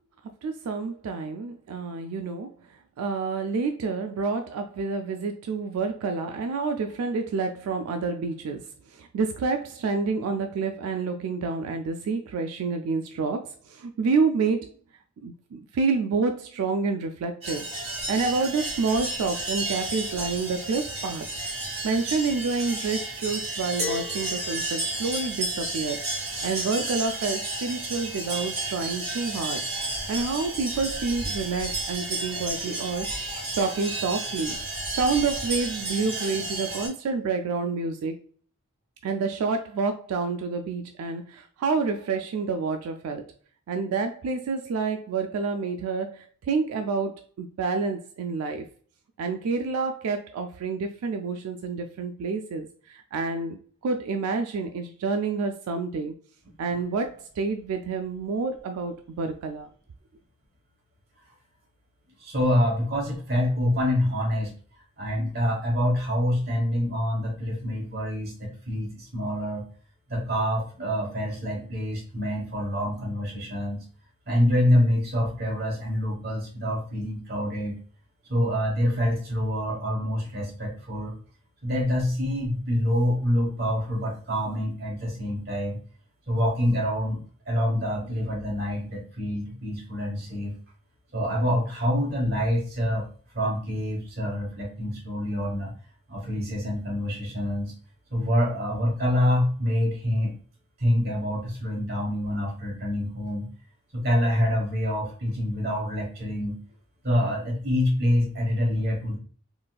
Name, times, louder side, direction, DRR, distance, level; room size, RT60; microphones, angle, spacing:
voice 1, 0.4-2.6 3.0-8.6 8.9-14.7 15.2-17.7 18.1-21.3 21.8-26.0 26.4-29.6 30.1-33.1 33.5-34.6 35.0-38.2 39.0-43.2 43.7-48.7 49.2-53.6 53.8-56.1 56.6-59.7, right 4 dB, 90° right, 5 dB, 0.3 m, -28 dB
sound 1, 17.4-36.9, right 2 dB, 30° right, 1.5 m, -32 dB
voice 2, 62.2-64.5 65.0-69.7 70.1-73.8 74.3-77.8 78.3-81.1 81.6-85.8 86.3-87.2 87.5-90.6 91.1-93.1 93.3-95.7 96.1-97.7 98.1-100.3 100.8-103.5 103.9-106.6 107.0-109.2, equal, 45° right, -2 dB, 1.2 m, -26 dB
3.8 x 2.5 x 2.3 m, 0.44 s
head